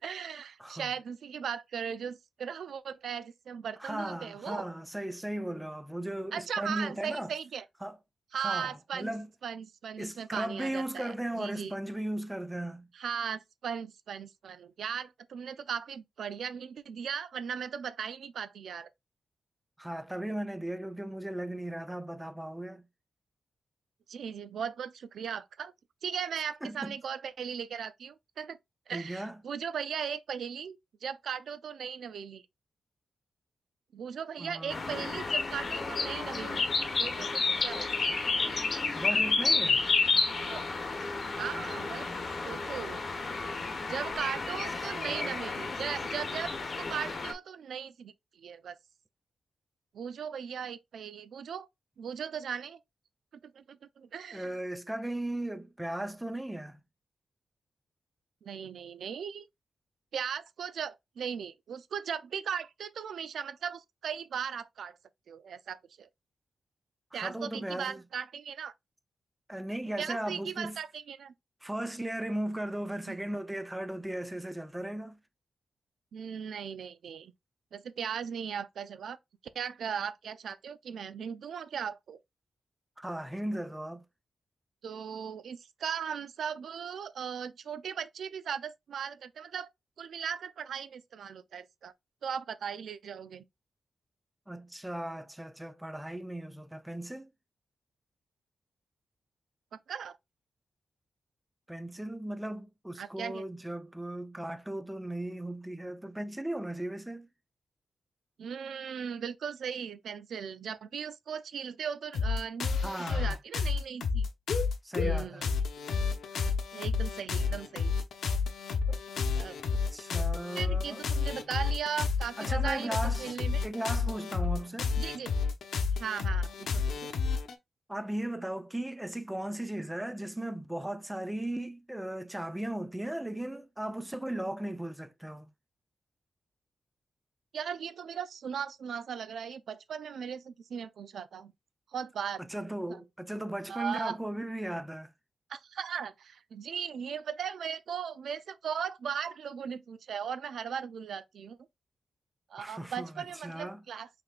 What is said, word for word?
शायद उसी की बात कर रहे हो जो स्क्रब होता है जिससे हम बर्तन धोते हाँ हैं वो। हाँ, सही सही बोलो आप, वो जो अच्छा स्पंज हाँ, होता है ना। सही सही क्या। हाँ हाँ, हाँ स्पंज मतलब स्पंज स्पंज उसमें स्क्रब पानी आ भी यूज जाता है। करते हैं जी और जी। स्पंज भी यूज करते हैं। हाँ स्पंज स्पंज स्पंज यार, तुमने तो काफी बढ़िया हिंट दिया, वरना मैं तो बता ही नहीं पाती यार। हाँ तभी मैंने दिया क्योंकि मुझे लग नहीं रहा था आप बता पाओगे। जी जी, बहुत बहुत शुक्रिया आपका। ठीक है, मैं आपके सामने एक और पहेली लेकर आती हूँ। ठीक है। बूझो भैया एक पहेली, जब काटो तो नई नवेली। बूझो भैया एक हाँ, पहेली, जब काटो तो नई नवेली। सोचो सोचो क्या होगा। बस इतना ही है। हाँ बस सोचो। जब काटो तो नई नवेली, जब जब जब उसको काटते हो तो नई सी दिखती है बस। बूझो भैया एक पहेली, बूझो बूझो तो जाने। अ, इसका कहीं प्याज तो नहीं है? नहीं नहीं नहीं, प्याज को जब नहीं नहीं उसको जब भी काटते हो तो हमेशा मतलब उसको कई बार आप काट सकते हो, ऐसा कुछ है। हाँ प्याज तो को वो आप तो एक ही प्याज बार काटेंगे ना, अ, नहीं, कैसे प्याज तो आप एक ही उसकी बार काटेंगे ना। फर्स्ट लेयर रिमूव कर दो, फिर सेकंड होती है, थर्ड होती है, ऐसे ऐसे चलता रहेगा। नहीं नहीं नहीं, वैसे प्याज नहीं है आपका जवाब। क्या क्या- आप क्या चाहते हो कि मैं हिंट दूं क्या आपको? हाँ हिंट दे दो आप। तो इसका हम सब अ, छोटे बच्चे भी ज्यादा इस्तेमाल करते हैं, मतलब कुल मिलाकर पढ़ाई में इस्तेमाल होता है इसका। तो आप बता ही ले जाओगे। अच्छा अच्छा अच्छा, पढ़ाई में यूज होता है, पेंसिल। पक्का? पेंसिल मतलब आप उसको क्या कहते? जब काटो तो नहीं होती है, तो पेंसिल ही होना चाहिए वैसे। हम्म, बिल्कुल सही, पेंसिल। जब भी उसको छीलते हो तो न्यू सी हो हाँ जाती है ना, नई नई सी। सही बात है। हम्म, एकदम सही एकदम सही। अच्छा खैर, ये तो तुमने बता लिया, काफी अच्छा, मजा मैं एक आई वैसे खेलने में। लास्ट एक लास्ट पूछता हूँ आपसे। जी जी। हाँ हाँ, पूछो पूछो। आप ये बताओ कि ऐसी कौन सी चीज है जिसमें बहुत सारी अ, चाबियां होती हैं लेकिन आप उससे कोई लॉक नहीं खोल सकते हो। यार ये तो मेरा सुना सुना सा लग रहा है, ये बचपन में मेरे से किसी ने पूछा था बहुत बार। अच्छा तो अच्छा तो बचपन का आ, आपको अभी भी याद है? जी, ये पता है मेरे को, मेरे से बहुत बार लोगों ने पूछा है और मैं हर बार भूल जाती हूँ। आ, बचपन में अच्छा मतलब क्लास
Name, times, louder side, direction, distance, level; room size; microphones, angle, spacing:
voice 1, 0.0-4.7 6.3-7.6 8.3-9.1 9.4-11.7 12.9-18.9 24.1-25.7 26.0-28.6 28.9-30.8 31.0-32.4 33.9-36.7 37.0-37.9 38.2-38.3 40.4-40.6 41.3-42.1 42.4-43.0 43.8-48.8 49.9-51.7 52.0-52.8 53.4-54.5 58.4-59.5 60.1-65.0 65.3-66.1 67.1-68.7 70.0-71.3 73.1-73.2 76.1-77.3 77.7-79.2 79.5-82.2 84.8-89.7 90.0-91.9 92.2-93.4 99.7-100.2 103.0-103.5 108.4-114.3 115.0-115.5 116.7-117.9 119.3-119.6 120.5-123.6 125.0-125.3 126.0-127.1 137.5-141.5 141.9-142.4 142.9-143.0 143.7-144.2 145.5-151.6 152.5-154.1, right 7 dB, 85° right, 0.4 m, -38 dB
voice 2, 3.8-7.3 7.8-8.0 8.3-9.3 10.0-12.9 19.8-22.8 26.6-27.0 28.9-29.4 34.4-35.2 38.9-39.8 44.9-45.4 54.3-56.8 67.1-68.0 69.5-70.8 71.6-75.2 83.0-84.0 94.5-97.3 101.7-107.3 112.8-113.4 114.8-115.5 118.9-119.0 119.9-121.0 122.4-125.0 127.9-135.5 142.5-145.1 152.6-153.8, right 1 dB, 5° right, 0.5 m, -37 dB
sound 1, 34.7-47.3, left 4 dB, 45° left, 1.0 m, -31 dB
sound 2, 112.1-127.5, left 5 dB, 85° left, 0.9 m, -30 dB
5.7 x 3.4 x 2.4 m
wide cardioid pair, 155°, 0 cm